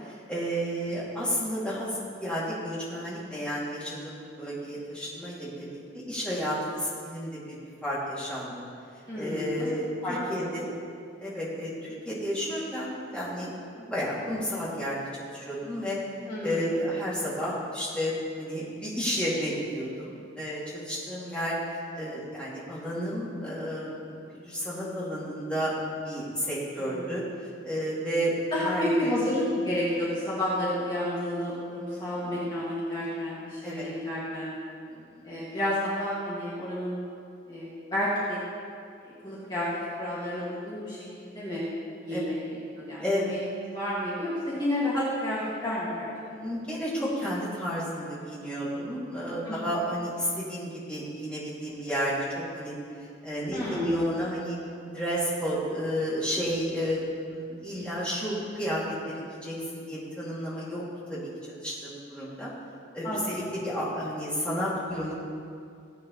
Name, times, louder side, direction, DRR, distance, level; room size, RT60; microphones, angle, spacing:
voice 1, 0.1-5.7 5.9-7.5 7.8-8.5 9.1-10.7 11.2-15.0 15.3-16.0 16.4-21.6 21.9-24.1 24.4-27.2 27.6-29.1 31.8-32.5 33.6-33.9 34.9-35.2 42.1-42.2 43.0-43.3 46.3-52.7 53.0-54.6 54.9-60.8 61.1-61.3 61.6-62.5 62.9-65.1, equal, 5° left, -9 dB, 2.7 m, -32 dB
voice 2, 9.1-9.7 10.0-10.4 16.3-16.8 26.9-27.1 28.5-34.5 35.2-37.0 37.5-38.4 39.2-39.7 40.0-41.6 42.0-42.6 42.9-43.4 43.7-46.1 46.4-46.5 49.4-49.6 53.5-54.0 63.0-63.3, left 1 dB, 20° left, -10 dB, 2.2 m, -30 dB
18.0 x 8.6 x 3.2 m, 2.4 s
head